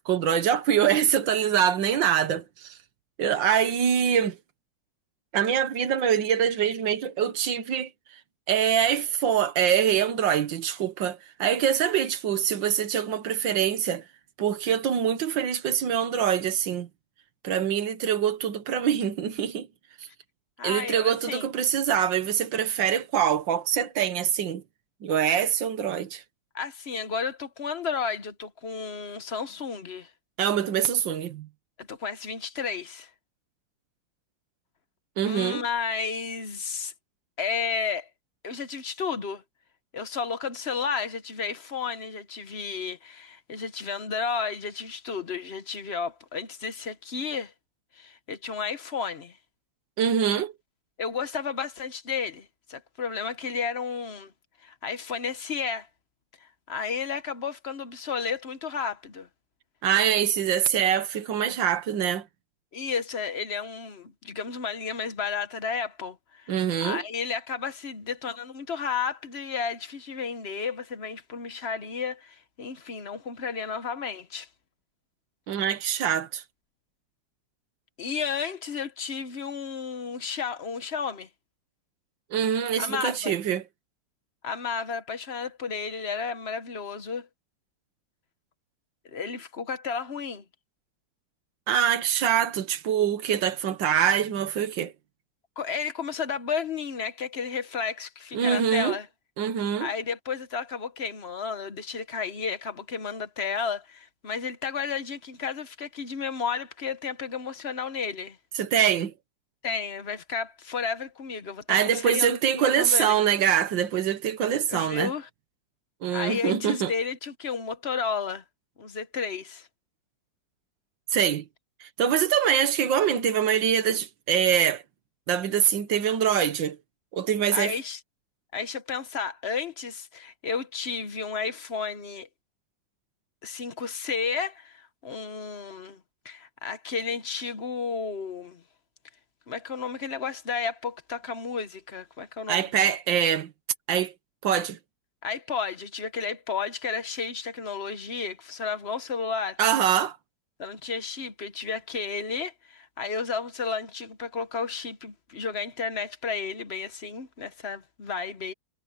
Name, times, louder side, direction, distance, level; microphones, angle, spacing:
voice 1, 0.1-2.8 3.2-4.4 5.3-7.9 8.5-14.0 14.4-16.9 17.4-19.7 20.6-24.6 25.0-26.2 30.4-31.5 35.2-35.6 50.0-50.5 59.8-62.2 66.5-67.0 75.5-76.4 82.3-83.6 91.7-94.9 98.3-99.0 99.4-99.9 108.6-109.1 111.7-115.1 116.0-116.9 121.1-121.4 121.8-124.8 125.3-126.8 127.1-127.7 142.5-143.5 143.9-144.1 144.4-144.8 149.6-150.2, right 9 dB, 90° right, 1.9 m, -24 dB
voice 2, 20.6-21.5 26.5-30.1 31.8-33.1 35.2-36.9 37.4-38.1 38.4-39.4 39.9-47.5 47.9-49.4 51.0-54.3 54.6-55.9 56.4-59.3 62.7-74.5 78.0-81.3 82.8-83.3 84.4-87.3 89.1-90.4 95.6-99.1 99.8-108.4 109.6-113.2 114.7-115.3 116.1-118.4 118.8-119.7 127.5-128.0 128.5-132.3 133.4-136.0 136.2-138.6 139.5-142.7 145.2-149.6 150.6-158.5, left 5 dB, 40° left, 1.1 m, -32 dB
omnidirectional pair, 2.0 m